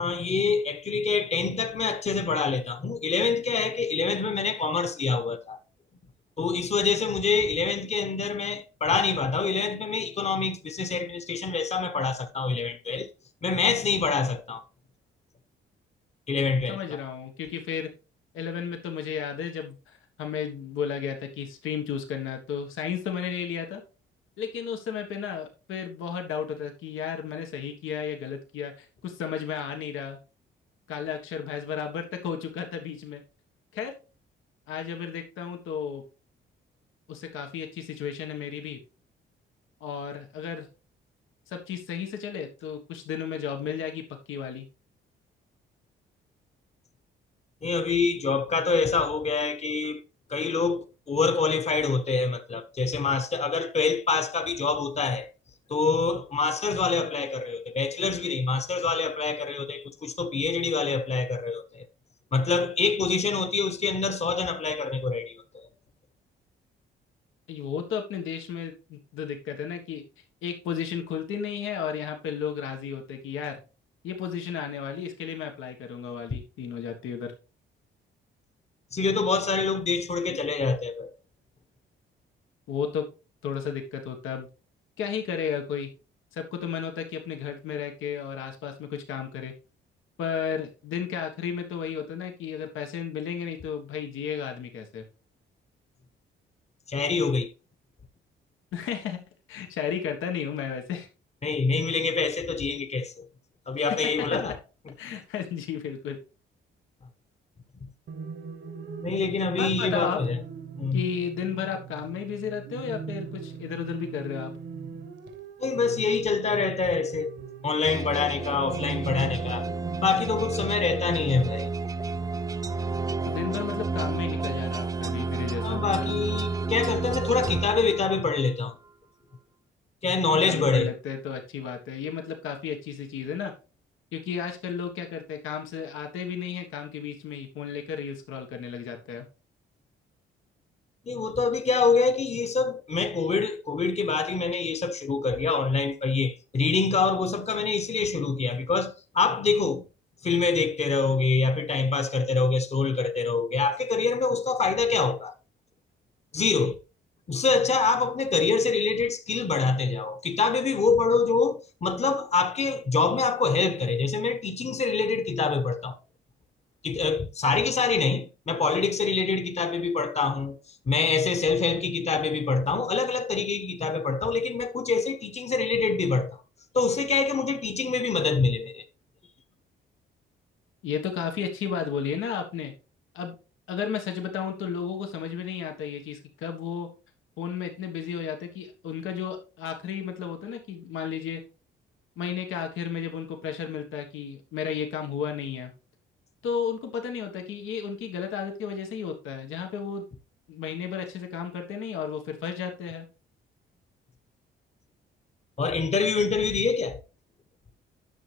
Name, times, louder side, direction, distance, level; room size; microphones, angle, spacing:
voice 1, 0.0-5.6 6.4-13.1 13.4-14.6 16.3-17.0 47.6-50.0 50.3-55.3 55.7-61.8 62.3-65.7 76.3-76.4 78.9-81.1 96.9-97.5 101.4-103.2 103.7-104.6 109.0-110.4 110.8-111.0 115.6-117.3 117.6-119.7 120.0-121.7 125.6-128.8 130.0-130.9 141.1-149.8 150.2-155.3 156.3-156.8 157.3-166.0 166.8-170.6 170.9-176.4 176.7-178.8 205.6-207.0, left 4 dB, 35° left, 1.1 m, -26 dB
voice 2, 16.7-17.9 18.3-23.8 24.4-30.2 30.9-33.2 33.7-33.9 34.7-36.0 37.1-38.8 39.8-40.7 41.5-44.6 67.5-70.0 70.4-73.6 74.0-77.3 80.3-80.4 82.7-83.0 83.4-84.5 85.0-85.9 86.3-89.5 90.2-95.0 98.7-99.2 99.5-101.1 103.8-104.0 105.0-106.2 109.6-110.2 110.9-114.5 123.2-125.8 130.4-133.5 134.1-139.2 180.8-182.7 183.1-183.3 183.7-186.9 187.4-191.4 192.2-195.7 196.4-200.0 200.5-203.0, left 7 dB, 85° left, 1.5 m, -33 dB
sound 1, 108.1-120.1, right 6 dB, 65° right, 1.4 m, -40 dB
sound 2, 117.8-128.5, right 4 dB, 20° right, 0.4 m, -31 dB
10.0 x 6.4 x 3.4 m
cardioid pair, 90°, 20 cm